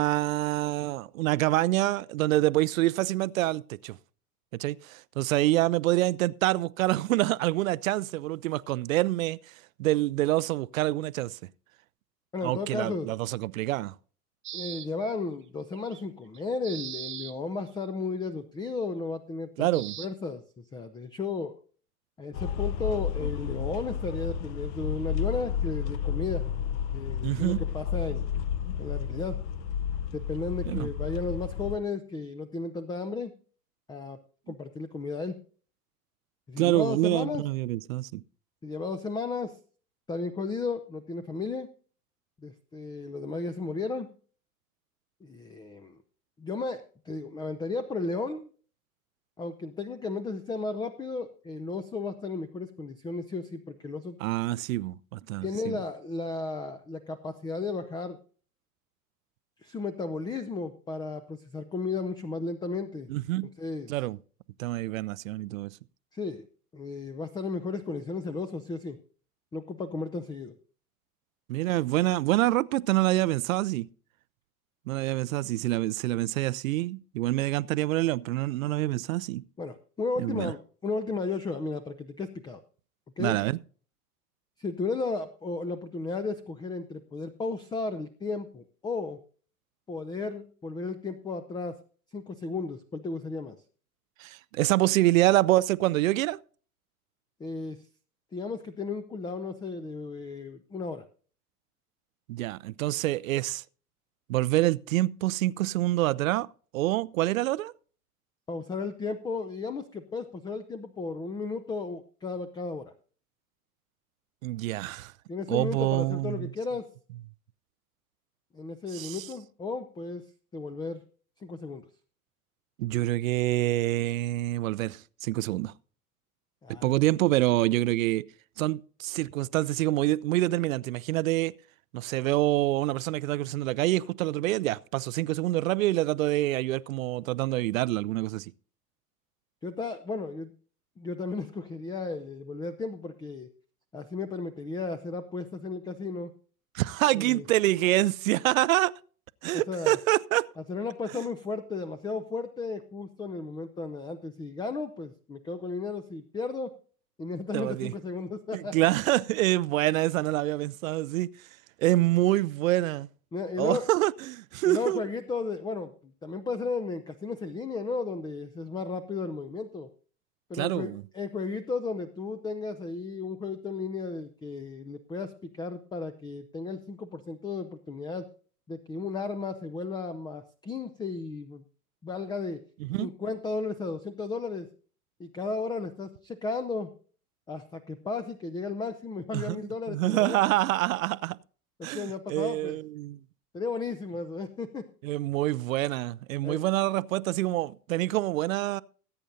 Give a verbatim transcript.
una cabaña donde te podéis subir fácilmente al techo. ¿Cachai? Entonces ahí ya me podría intentar buscar alguna, alguna chance, por último, esconderme del, del oso, buscar alguna chance. Bueno, en todo Aunque la- las caso, dos son complicadas. eh, llevan dos semanas sin comer, el, el león va a estar muy desnutrido, no va a tener tantas Claro, fuerzas. O sea, de hecho, a ese punto el león estaría dependiendo de una leona que de comida. Eh, eso es lo ujú, que pasa en, en la realidad. Dependen de que bueno, vayan los más jóvenes que no tienen tanta hambre a compartirle comida a él. Y si lleva claro, dos mira, no semanas, lo había pensado así. si lleva dos semanas, está bien jodido, no tiene familia, este, los demás ya se murieron. Eh, yo me, te digo, me aventaría por el león, aunque técnicamente sí sea más rápido, el oso va a estar en mejores condiciones, sí o sí, porque el oso Ah, sí, po, va a estar, tiene sí, po. la, la, la capacidad de bajar su metabolismo para procesar comida mucho más lentamente. Ujú, Entonces, claro, el tema de hibernación y todo eso. sí, eh, va a estar en mejores condiciones el oso, sí o sí. No ocupa comer tan seguido. Mira, buena, buena respuesta, no la había pensado así. No la había pensado así. Si la, si la pensáis así, igual me decantaría por el león, pero no, no la había pensado así. Bueno, una Es buena. última, una última, Joshua, mira, para que te quedes picado. ¿Ok? Dale, a ver. Si tuvieras la, o- la oportunidad de escoger entre poder pausar el tiempo o poder volver el tiempo atrás cinco segundos, ¿cuál te gustaría más? ¿Esa posibilidad la puedo hacer cuando yo quiera? Es- digamos que tiene un cooldown, no sé, de eh, una hora. Ya, entonces es volver el tiempo cinco segundos atrás o ¿cuál era la otra? Pausar el tiempo, digamos que puedes pausar el tiempo por un minuto o cada, cada hora. Ya. Tienes un O minuto para hacer todo por... lo que quieras en ese minuto o puedes devolver cinco segundos. Yo creo que volver cinco segundos. Es Ah, poco sí. tiempo, pero yo creo que son circunstancias así como muy, de- muy determinantes. Imagínate, no sé, veo a una persona que está cruzando la calle y justo la atropella, ya, paso cinco segundos rápido y le trato de ayudar como tratando de evitarla, alguna cosa así. Yo ta- bueno, yo, yo también escogería el, el volver a tiempo porque así me permitiría hacer apuestas en el casino. ¡Ah, qué eh, inteligencia! o sea, hacer una apuesta muy fuerte, demasiado fuerte, justo en el momento an- antes. Si gano, pues me quedo con el dinero. Si pierdo, Te inmediatamente cinco volví. segundos. Claro, es buena, esa no la había pensado así. Es muy buena. No, Y Oh. luego, y luego jueguito de, bueno, también puede ser en, en casinos en línea, ¿no? Donde es es más rápido el movimiento. Pero en, jue- Claro, en jueguitos donde tú tengas ahí un jueguito en línea del que le puedas picar para que tenga el cinco por ciento de oportunidad de que un arma se vuelva más quince y valga de ujú, cincuenta dólares a doscientos dólares y cada hora le estás checando hasta que pase y que llegue al máximo y valga mil dólares el juego. Es que me ha pasado, pues Eh, sería buenísimo eso, ¿eh? es muy buena, es muy Eh, buena la respuesta, así como tenéis como buena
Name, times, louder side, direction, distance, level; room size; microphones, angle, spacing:
voice 1, 0.0-4.0 4.6-9.5 9.8-11.4 12.4-13.9 19.6-20.0 27.2-27.6 30.6-30.9 36.6-38.2 54.2-55.8 63.1-63.5 63.9-64.2 64.6-65.7 71.5-73.9 74.9-79.4 80.2-80.5 83.2-83.6 94.2-96.4 102.3-103.6 104.3-106.5 106.7-107.7 114.4-115.1 115.5-116.5 118.9-119.3 122.8-125.7 126.7-128.3 128.6-131.5 131.9-138.5 146.7-148.9 149.4-150.5 151.1-151.2 157.5-157.9 158.5-161.3 161.8-163.1 163.6-165.0 170.5-171.0 182.8-183.1 189.3-191.4 191.8-193.2 195.0-198.8, right 16 dB, 60° right, 0.5 m, -26 dB
voice 2, 12.3-13.1 14.5-19.7 20.0-21.6 22.2-26.4 26.9-28.2 28.8-29.4 30.1-33.3 33.9-34.2 34.5-35.4 36.5-37.4 38.6-39.6 40.1-41.7 42.4-44.1 45.2-45.9 46.4-48.5 49.4-54.2 55.4-58.2 59.6-63.1 63.6-63.9 66.1-66.5 66.7-69.0 69.5-70.5 79.6-82.6 83.2-83.4 84.6-89.2 89.9-91.8 92.1-93.6 97.4-97.8 98.3-101.0 108.5-112.9 115.3-116.9 118.5-120.2 120.5-121.0 121.4-121.9 126.6-126.9 139.6-140.5 141.0-143.5 143.9-146.3 147.1-147.4 149.5-150.0 150.7-156.7 157.2-158.7 163.3-163.9 164.6-169.9 170.5-178.3 178.7-181.6 182.0-182.6 183.0-184.7 185.2-186.9 187.5-190.4 191.8-192.8 193.5-194.8 196.4-196.6, left 4 dB, 10° left, 0.5 m, -34 dB
sound 1, 14.4-15.1 15.7-16.0 16.3-17.3 19.7-20.1, right 12 dB, 25° right, 0.9 m, -39 dB
sound 2, 22.3-31.8, left 8 dB, 50° left, 0.9 m, -31 dB
20.0 x 8.9 x 2.6 m
figure-of-eight pair, 90°, 46 cm